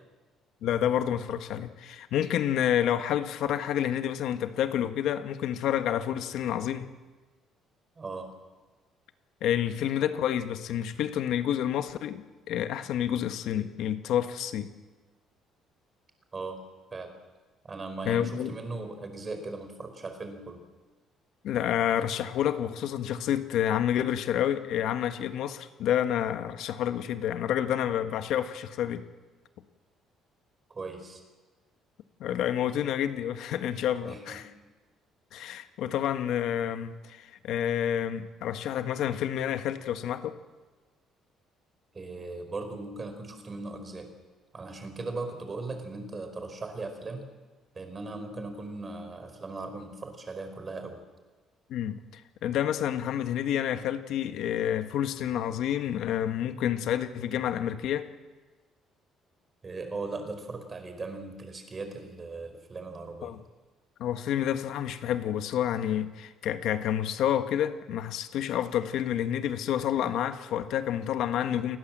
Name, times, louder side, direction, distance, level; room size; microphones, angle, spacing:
voice 1, 0.6-6.9 9.4-14.7 18.0-18.6 21.4-29.0 32.2-34.5 35.3-40.4 51.7-58.1 63.2-63.4 64.0-71.8, left 10 dB, 70° left, 1.5 m, -29 dB
voice 2, 8.0-8.3 16.3-16.6 16.9-17.1 17.6-20.6 30.7-31.2 34.0-34.4 41.9-44.1 44.5-47.3 47.7-51.0 59.6-63.3, right 3 dB, 25° right, 4.7 m, -38 dB
29.5 x 19.5 x 7.6 m
cardioid pair, 135°, 0 cm